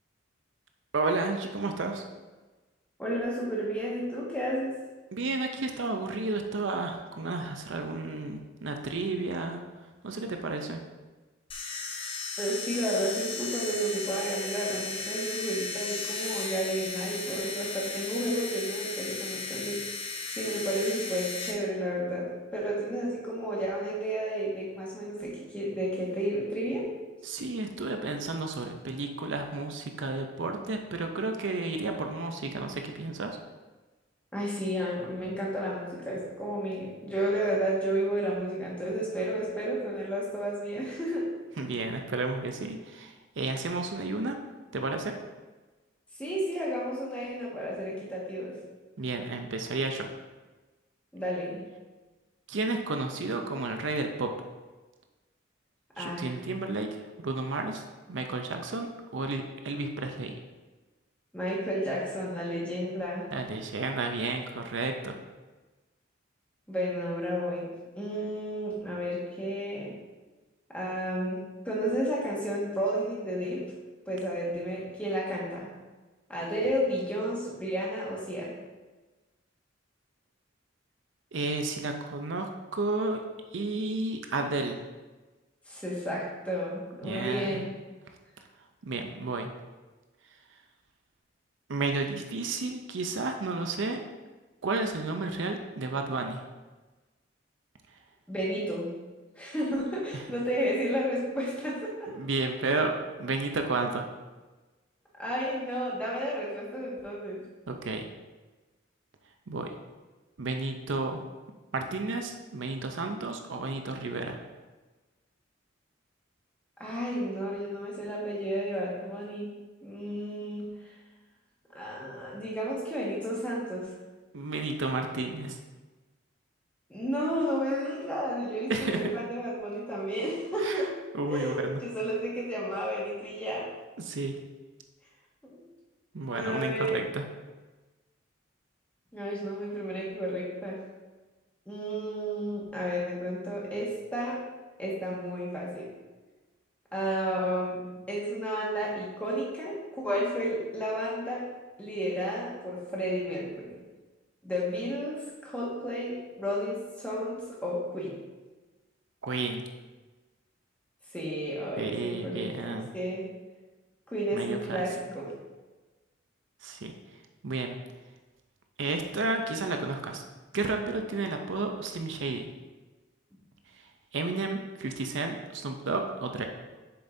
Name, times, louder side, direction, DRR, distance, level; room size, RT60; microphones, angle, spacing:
voice 1, 0.9-2.0 5.1-9.6 10.0-10.8 27.2-33.4 41.6-44.4 44.7-45.1 49.0-50.1 52.5-54.3 56.0-60.3 63.3-65.1 81.3-83.2 83.5-84.8 87.0-87.6 88.8-89.5 91.7-94.0 94.6-96.4 100.1-100.2 102.2-102.9 103.2-104.1 107.7-108.1 109.5-109.7 110.4-111.2 111.7-114.4 124.3-125.6 128.7-129.1 130.6-130.8 131.1-131.8 134.0-134.3 136.1-137.2 159.2-159.6 161.8-162.9 164.3-164.8 166.6-166.9 167.4-167.8 168.8-170.2 170.5-172.5 174.1-176.5, right 3 dB, 70° right, 4 dB, 0.6 m, -32 dB
voice 2, 3.0-4.8 12.4-19.8 20.3-26.9 34.3-41.3 46.2-48.6 51.1-51.6 56.0-56.3 61.3-63.3 66.7-67.7 67.9-69.9 70.7-73.6 74.1-75.7 76.3-78.5 85.7-87.7 98.3-98.9 99.3-102.1 105.2-107.4 116.8-119.5 119.8-120.9 121.7-123.9 126.9-130.9 131.3-133.7 135.4-135.6 136.3-137.0 139.1-140.8 141.7-144.4 144.8-145.9 146.9-147.8 148.1-151.4 151.8-153.8 154.4-158.2 161.1-163.3 164.1-165.3, equal, 5° left, -5 dB, 1.7 m, -32 dB
sound 1, 11.5-21.5, left 4 dB, 30° left, 0.9 m, -36 dB
7.8 x 6.8 x 2.7 m, 1.2 s
head